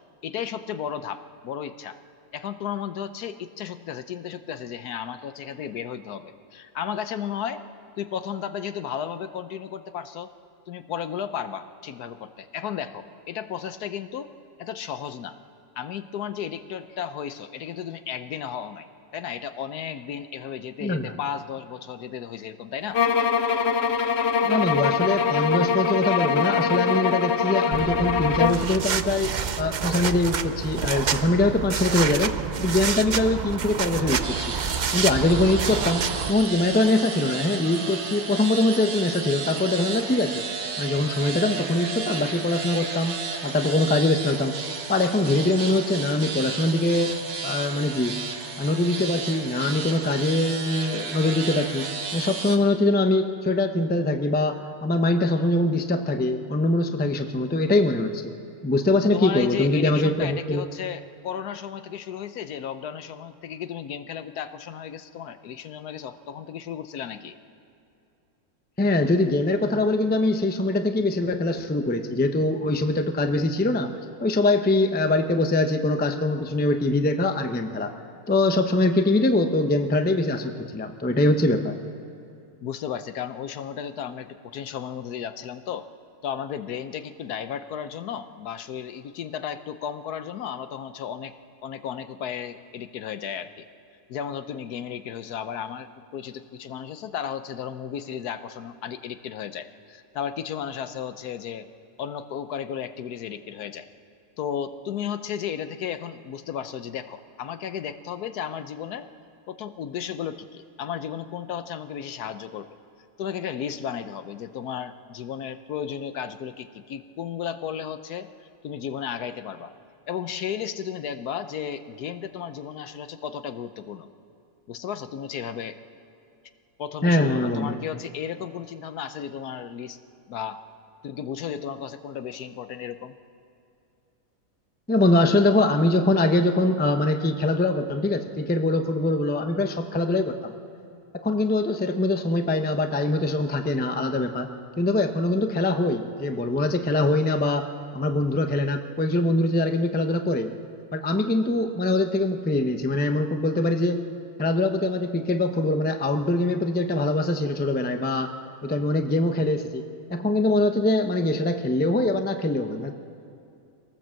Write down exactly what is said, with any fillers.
এটাই সবচেয়ে বড় ধাপ, বড় ইচ্ছা। এখন তোমার মধ্যে হচ্ছে ইচ্ছা শক্তি আছে, চিন্তা শক্তি আছে যে হ্যাঁ আমাকে হচ্ছে এখান থেকে বের হইতে হবে। আমার কাছে মনে হয় তুই প্রথম ধাপে যেহেতু ভালোভাবে কন্টিনিউ করতে পারছো, তুমি পরেগুলো পারবা ঠিকভাবে করতে। এখন দেখো এটা প্রসেসটা কিন্তু এত সহজ না। আমি তোমার যে এডিক্টরটা হয়েছো এটা কিন্তু তুমি একদিনে হওয়া নাই, তাই না? এটা অনেক দিন এভাবে যেতে না যেতে না পাঁচ দশ বছর যেতে হয়েছে এরকম, তাই না? না বন্ধু, আসলে পাঁচ দশ বছর কথা বলবো না। আসলে আমি যেটা দেখছি যে আমি যখন তিন চার বছর ধরে আমি প্রায় সোশ্যাল মিডিয়া ইউজ করছি, আর সোশ্যাল মিডিয়া হয়তো পাঁচ ছয় করে যাবে, কিন্তু গেমটা আমি প্রায় ওই তিন থেকে চার বছর ইউজ করছি। কিন্তু আগে যখন ইউজ করতাম তখন কি মানে কোনো নেশা ছিল না। হ্যাঁ, ইউজ করছি প্রথম প্রথম হচ্ছে একটু নেশা ছিল, তারপর দেখলাম না ঠিক আছে, মানে যখন সময় পেতাম তখন ইউজ করতাম, বাকি পড়াশোনা করতাম, আর তারপর কোনো কাজে ব্যস্ত হতাম। আর এখন ধীরে ধীরে মনে হচ্ছে না আমি পড়াশোনার দিকে আহ, মানে কি নজর দিতে পারছি না, আমি কোনো কাজে উম, নজর দিতে পারছি। মানে সবসময় মনে হচ্ছে যেন আমি সেটা চিন্তাতে থাকি, বা আমার মাইন্ডটা সবসময় যেমন ডিস্টার্ব থাকে, অন্যমনস্ক থাকি সবসময়। তো এটাই মনে হচ্ছে, বুঝতে পারছি না কি তোমার এই করবো, যে তুমি যদি আমাকে একটু এডিকশনটা এটা কি একটু- হচ্ছে করোনার সময় থেকে শুরু হয়েছে, যে লকডাউনের সময় থেকে কি তুমি গেম খেলার প্রতি আকর্ষণ হয়ে গেছে, তোমার এডিকশন জন্ম গেছে তখন থেকে শুরু করছিলা নাকি? হ্যাঁ, যদি গেমের কথাটা বলি, কিন্তু আমি সেই সময়টা থেকেই বেশিরভাগ খেলা শুরু করেছি, যেহেতু ওই সময়টা একটু কাজ বেশি ছিল না। ওই সবাই ফ্রি, বাড়িতে বসে আছে, কোনো কাজকর্ম কিছু নেই, ওই টিভি দেখা আর গেম খেলা। তো সবসময় আর কি টিভি দেখবো, তো গেম খেলাটাই বেশি আসক্ত ছিলাম, তো এটাই হচ্ছে ব্যাপার। বুঝতে পারছি, কারণ ওই সময়টাতে তো আমরা একটু কঠিন সময়ের মধ্যে দিয়ে যাচ্ছিলাম। তো তো আমাদের ব্রেনটাকে একটু ডাইভার্ট করার জন্য বা শরীর একটু চিন্তাটা একটু কম করার জন্য আমরা তখন হচ্ছে অনেক অনেক অনেক উপায়ে এডিক্টেড হয়ে যায় আর কি। যেমন ধর তুমি গেমে এডিক্টেড হয়েছো, আবার আমার পরিচিত কিছু মানুষ আছে তারা হচ্ছে ধরো মুভি সিরিজে আকর্ষণ এডিক্টেড হয়ে যায়। তারপর কিছু মানুষ আছে হচ্ছে যে অন্য কারিকুলার অ্যাক্টিভিটিস এডিক্টেড হয়ে যায়। তো তুমি হচ্ছে যে এটা থেকে এখন বুঝতে পারছো যে দেখো আমাকে আগে দেখতে হবে যে আমার জীবনের প্রথম উদ্দেশ্যগুলো কি কি, আমার জীবনে কোনটা হচ্ছে আমাকে বেশি সাহায্য করবে। তোমাকে একটা লিস্ট বানাইতে হবে যে তোমার জীবনের প্রয়োজনীয় কাজগুলো কি কি কি কোনগুলা করলে হচ্ছে তুমি জীবনে আগাইতে পারবা। এবং সেই লিস্টে তুমি দেখবা যে গেমটা তোমার জীবনে আসলে হচ্ছে কতটা গুরুত্বপূর্ণ। বুঝতে পারছো? তুমি হচ্ছে এভাবে প্রথমে হ্যাঁ, শুরু করবে। তোমার কি হচ্ছে এরকম কোন চিন্তা ভাবনা আছে যে তোমার লিস্ট, বা তুমি কি বুঝো যে তোমার কাছে কোনটা বেশি ইম্পর্টেন্ট এরকম? হ্যাঁ বন্ধু, আসলে দেখো আমি যখন আগে যখন আহ, মানে কি খেলাধুলা করতাম, ঠিক আছে, ক্রিকেট বলো ফুটবল বলো, আমি প্রায় সব খেলাধুলাই করতাম। এখন কিন্তু হয়তো সেরকম হয়তো সময় পাই না, বা টাইম হয়তো সেরকম থাকে না, আলাদা ব্যাপার। কিন্তু দেখো এখনো কিন্তু খেলা হয়, যে বলবো না যে খেলা হয় না, বা আমার বন্ধুরা খেলে না, কয়েকজন বন্ধু রয়েছে যারা কিন্তু খেলাধুলা করে। বাট আমি কিন্তু মানে ওদের থেকে মুখ ফিরিয়ে নিয়েছি, মানে এমন করে বলতে পারি যে খেলাধুলার প্রতি আমাদের ক্রিকেট বা ফুটবল মানে আউটডোর গেমের প্রতি যে একটা ভালোবাসা ছিল ছোটবেলায়, বা হয়তো আমি অনেক গেমও খেলে এসেছি, এখন কিন্তু মনে হচ্ছে যে মানে কি সেটা খেললেও হয়, এবার না খেললেও হয়।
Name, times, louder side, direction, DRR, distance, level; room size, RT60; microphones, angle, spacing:
voice 1, 0.2-2.0 2.3-7.6 8.0-10.3 10.7-14.3 14.6-15.4 15.8-18.9 19.1-23.0 59.1-67.3 82.6-85.9 86.2-91.3 91.6-93.6 94.1-101.7 102.0-103.9 104.4-109.1 109.5-112.7 113.2-119.7 120.1-124.1 124.7-125.8 126.8-130.0 130.3-130.6 131.0-133.1, left 8 dB, 75° left, 11 dB, 1.3 m, -34 dB
voice 2, 20.8-21.2 24.4-34.6 34.9-40.5 40.8-44.6 44.9-47.2 47.4-48.2 48.6-58.3 58.6-60.7 68.8-73.9 74.2-77.9 78.3-81.8 127.0-127.8 134.9-140.5 141.2-144.5 144.8-147.7 147.9-150.5 150.9-154.0 154.4-158.3 158.6-162.9, left 2 dB, 10° left, 7 dB, 0.5 m, -23 dB
sound 1, 22.9-28.7, left 6 dB, 55° left, 0.8 m, -23 dB
sound 2, 27.7-36.3, right 6 dB, 80° right, 0.4 m, -28 dB
sound 3, 34.2-52.6, right 5 dB, 65° right, 1.8 m, -33 dB
23.5 x 18.0 x 7.6 m, 2.6 s
omnidirectional pair, 1.7 m